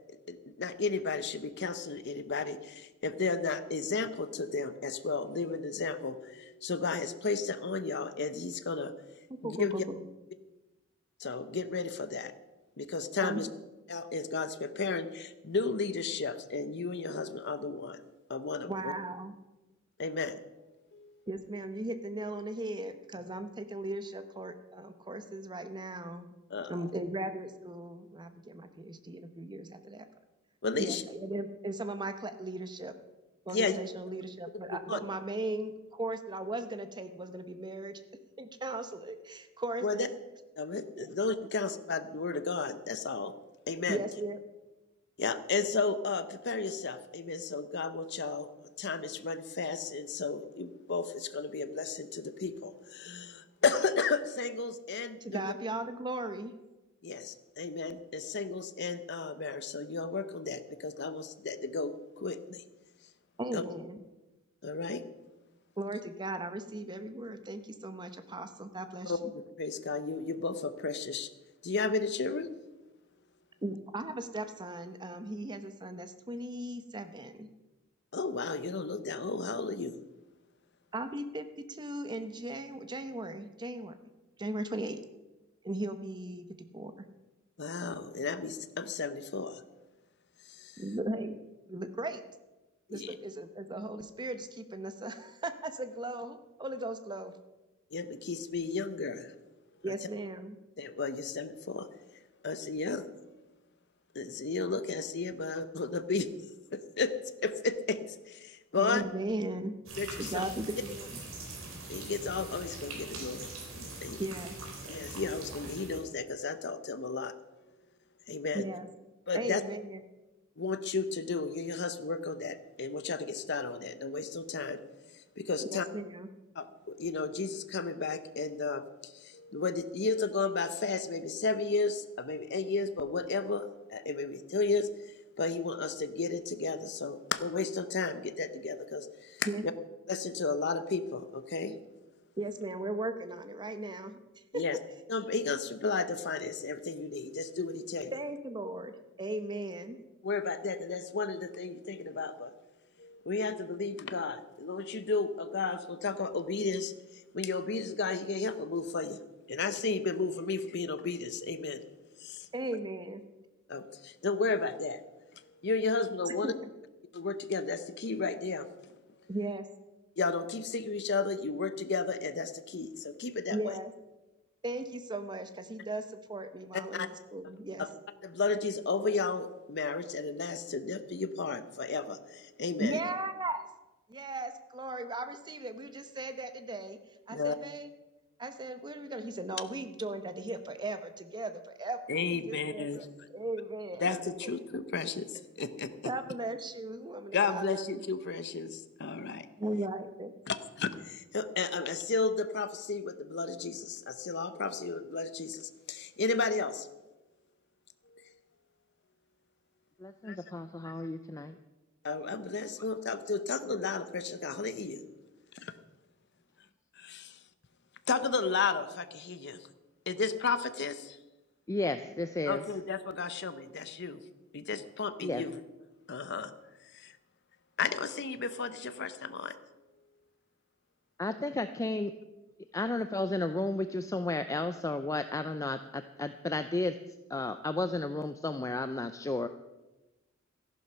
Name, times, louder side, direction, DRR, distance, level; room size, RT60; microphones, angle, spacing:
voice 1, 0.1-8.9 9.4-9.8 11.2-12.3 12.8-13.5 13.9-18.0 18.3-18.9 20.0-20.4 20.9-21.1 26.5-26.7 30.6-31.0 33.5-33.8 34.9-35.0 39.8-40.1 40.6-43.3 43.7-44.0 45.2-48.5 48.8-55.4 57.0-62.6 63.5-63.6 64.6-65.0 69.1-71.3 71.6-72.5 78.1-80.0 87.6-89.6 90.5-90.8 92.9-93.1 97.9-99.3 99.9-100.0 100.8-101.9 102.4-103.0 104.1-109.0 110.0-110.4 111.9-113.5 113.8-114.2 114.9-117.3 118.3-118.7 119.3-119.6 120.6-124.8 125.4-125.9 126.5-134.9 135.4-139.7 140.1-141.8 144.5-144.8 145.1-148.1 150.2-152.5 153.0-159.2 159.5-161.8 162.2-162.5 163.7-165.0 165.4-166.5 167.1-168.7 170.2-173.7 176.7-177.1 177.8-177.9 178.2-183.0 187.3-187.6 192.1-193.1 194.0-195.9 197.3-199.5 200.5-206.9 210.3-210.4 212.0-215.0 215.6-215.7 217.0-217.4 218.1-219.6 220.1-221.2 222.5-224.2 224.5-225.5 226.1-226.5 226.9-227.1 227.8-229.5, left 4 dB, 60° left, 12 dB, 0.8 m, -33 dB
voice 2, 9.3-10.0 13.2-13.4 18.6-19.3 21.3-26.3 26.7-30.1 30.8-32.9 33.5-38.0 38.4-40.1 40.9-41.1 43.9-44.4 55.2-56.5 63.4-64.0 65.8-69.1 73.6-77.5 80.9-83.9 84.4-85.0 85.6-86.4 86.7-87.0 90.8-91.4 91.7-92.2 92.9-97.3 99.8-100.6 108.8-109.7 110.2-111.2 114.2-114.5 118.5-118.9 119.3-120.0 125.6-126.3 139.5-139.7 142.4-144.2 144.5-144.6 148.1-148.9 149.2-150.0 162.5-163.2 166.3-166.5 169.3-169.7 173.5-173.9 174.6-177.8 182.8-183.7 184.1-187.0 187.3-187.9 188.4-192.0 192.3-193.0 193.3-194.1 196.0-198.0 199.6-200.3, right 1 dB, 20° right, 10 dB, 0.9 m, -37 dB
sound 1, 109.9-116.0, right 2 dB, 85° right, 3.8 m, -43 dB
voice 3, 210.0-211.6 221.7-222.6 225.2-225.4 231.2-232.1 232.7-237.0 237.3-239.5, left 2 dB, 15° left, 10 dB, 0.4 m, -33 dB
14.0 x 11.0 x 5.6 m, 1.1 s
head